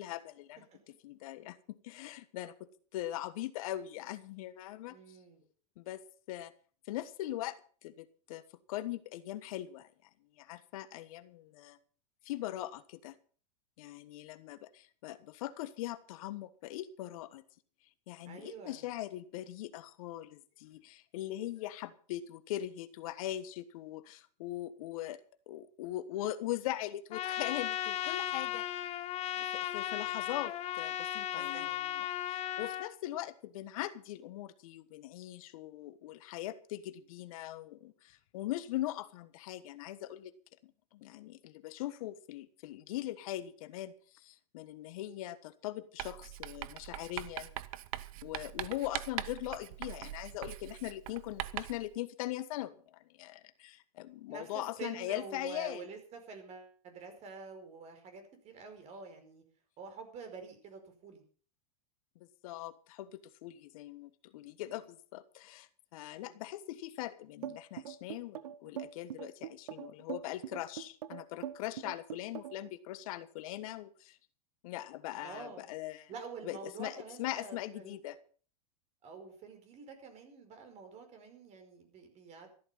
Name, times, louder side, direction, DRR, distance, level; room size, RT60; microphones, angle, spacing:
voice 1, 0.0-2.5 2.9-5.2 5.8-6.0 6.3-6.5 6.8-8.4 8.7-9.9 10.4-11.8 12.2-13.1 13.8-17.4 18.1-25.2 25.5-28.9 29.4-40.3 40.6-47.6 48.2-55.8 62.4-74.2 74.6-76.1 76.4-78.2, left 14 dB, 65° left, 12 dB, 1.3 m, -41 dB
voice 2, 4.9-5.4 18.2-18.8 31.3-31.7 54.3-59.4 59.8-61.2 66.2-66.4 75.2-75.6 76.1-78.0 79.0-82.5, right 5 dB, 35° right, 6 dB, 5.1 m, -48 dB
Trumpet, 27.1-32.9, left 12 dB, 35° left, 1.3 m, -36 dB
Writing, 46.0-51.9, right 15 dB, 65° right, 1.0 m, -42 dB
sound 1, 67.4-72.7, right 10 dB, 90° right, 1.2 m, -42 dB
14.0 x 12.5 x 5.6 m, 0.41 s
supercardioid pair, 130°, 19 cm